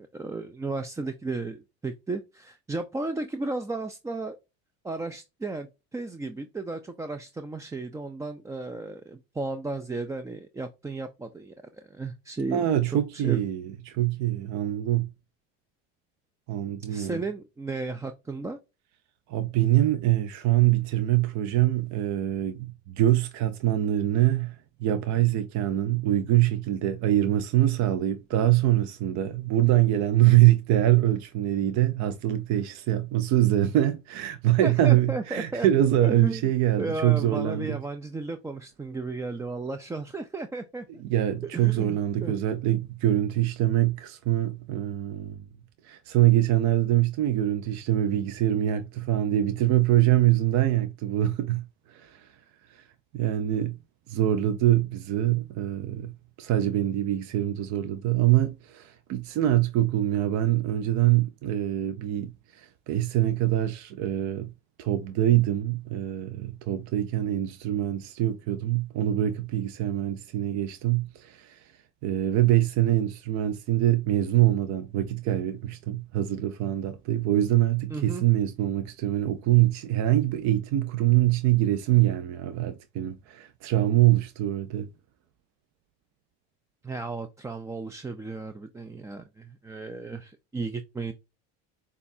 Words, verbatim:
Üniversitedeki de tekti. Japonya'daki biraz daha aslında araş yani tez gibi de daha çok araştırma şeydi. Ondan e, puandan ziyade hani yaptın yapmadın yani. Şeyi Ha, çok çok şey. iyi. Çok iyi. Anladım. Anladım yani. Senin ne hakkında? Abi benim e, şu an bitirme projem e, göz katmanlarını yapay zekanın uygun şekilde ayırmasını sağlayıp daha sonrasında buradan gelen numerik değer ölçümleriyle hastalık teşhisi yapması üzerine bayağı bir, biraz ağır bir şey geldi. Çok Ya, bana bir zorlandık. yabancı dilde konuştun gibi geldi vallahi şu an. Ya çok zorlandık. Özellikle görüntü işleme kısmı. e, Sana geçenlerde demiştim ya, görüntü işleme bilgisayarımı yaktı falan diye. Bitirme projem yüzünden yaktı bu. Yani zorladı bizi. E, sadece beni değil, bilgisayarımı da zorladı. Ama bitsin artık okulum ya. Ben önceden e, bir beş sene kadar e, TOB'daydım. E, TOB'dayken endüstri mühendisliği okuyordum. Onu bırakıp bilgisayar mühendisliğine geçtim. Ee, ve beş sene endüstri mühendisliğinde mezun olmadan vakit kaybetmiştim. Hazırlığı falan da atlayıp. O yüzden artık Hı kesin hı. mezun olmak istiyorum. Yani okulun içi, herhangi bir eğitim kurumunun içine giresim gelmiyor abi artık benim. Travma oluştu orada. Ya o travma oluşabiliyor harbiden yani. Ee, iyi gitmeyin.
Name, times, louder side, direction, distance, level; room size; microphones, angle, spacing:
voice 1, 0.0-4.4 4.8-13.4 16.9-18.6 34.6-35.7 36.0-36.4 36.8-41.0 41.4-42.3 77.9-78.2 86.8-91.1, right 3 dB, 10° right, 0.3 m, -34 dB
voice 2, 12.5-15.1 16.5-17.2 19.3-37.8 41.0-45.4 45.8-52.3 52.7-52.8 53.1-53.8 54.1-56.1 56.4-64.5 64.8-71.7 72.0-84.9, right 13 dB, 55° right, 0.6 m, -24 dB
6.8 x 2.4 x 2.6 m
supercardioid pair, 95°, 33 cm